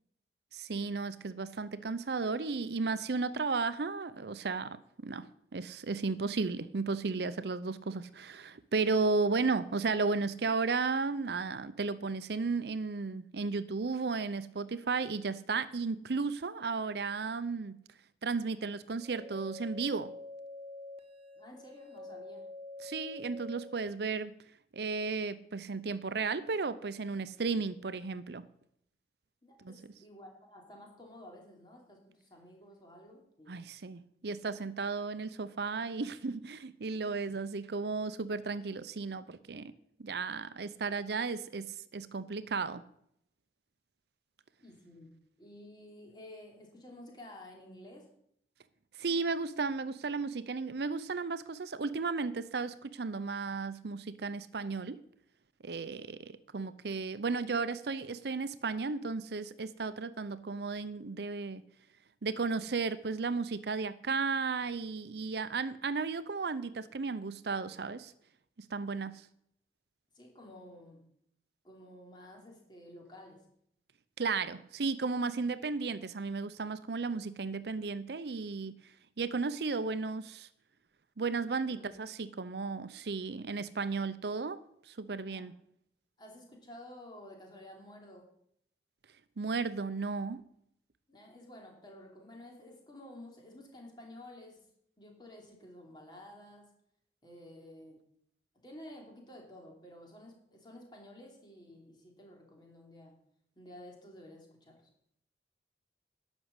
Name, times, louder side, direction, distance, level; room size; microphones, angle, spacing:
voice 1, 0.5-17.8 18.2-20.1 22.8-24.3 24.7-28.4 29.6-29.7 33.5-39.7 40.0-42.8 49.0-55.0 55.6-61.6 62.2-68.1 68.7-69.3 74.2-78.8 79.2-80.5 81.2-84.6 84.9-85.5 89.4-90.4, right 4 dB, 70° right, 0.6 m, -34 dB
sound 1, 19.0-23.9, left 2 dB, 35° right, 1.5 m, -47 dB
voice 2, 21.3-22.5 29.4-33.6 37.0-37.3 44.6-48.1 55.9-56.2 70.1-71.0 71.6-73.4 81.7-81.8 85.3-85.5 86.2-88.3 91.1-94.7 95.0-96.7 97.2-98.0 98.5-103.2 103.6-104.9, left 1 dB, 25° left, 3.0 m, -52 dB
11.5 x 6.2 x 8.1 m
head